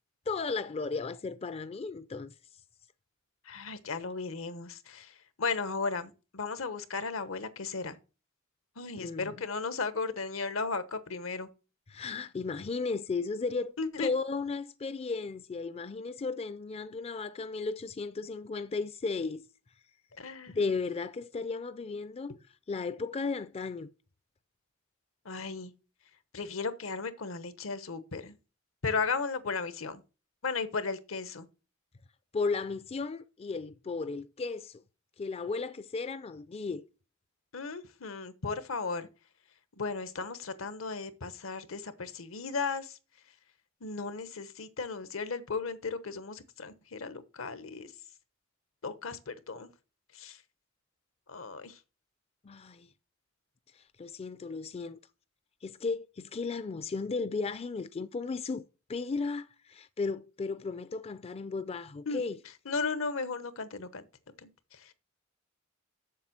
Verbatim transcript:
Toda la gloria va a ser para mí, entonces. Ah, ya lo veremos. Bueno, ahora vamos a buscar a la abuela, ¿qué será? Ay, espero que Mm, no nos haga ordeñar la vaca primero. Imagínese, eso sería toda una experiencia. Imagínese ordeñando una vaca en mil ochocientos cincuenta y seis. De verdad que estaríamos viviendo la época de antaño. Ay, prefiero quedarme con la leche del súper. Pero hagámoslo por la misión. Bueno, y por el queso. Por la misión y el por el queso. Que la abuela quesera nos guíe. Ujú, por favor. Bueno, estamos tratando de pasar desapercibidas. No necesita anunciarle al pueblo entero que somos extranjeras locales. Locas, perdón. Ay, Ay, lo siento, lo siento. Es que, es que la emoción del viaje en el tiempo me supera. Pero, pero prometo cantar en voz baja, ¿ok? mm, no, no, no, mejor no cante, no cante, no cante.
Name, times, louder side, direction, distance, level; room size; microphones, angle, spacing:
voice 1, 0.3-2.3 9.0-9.3 11.9-19.4 20.5-22.4 22.7-23.9 32.3-34.8 35.2-36.9 52.4-52.9 53.7-55.0 55.6-62.4, left 4 dB, 30° left, 0.4 m, -35 dB
voice 2, 3.4-8.0 8.8-11.5 13.8-14.1 20.2-20.6 25.2-25.7 26.3-28.4 28.8-30.0 30.4-31.5 37.5-39.1 39.8-43.0 43.8-47.9 48.8-49.7 50.1-50.4 51.3-51.8 62.1-62.2 62.6-64.1 64.4-64.9, left 4 dB, 75° left, 1.1 m, -35 dB
7.5 x 7.0 x 5.9 m
head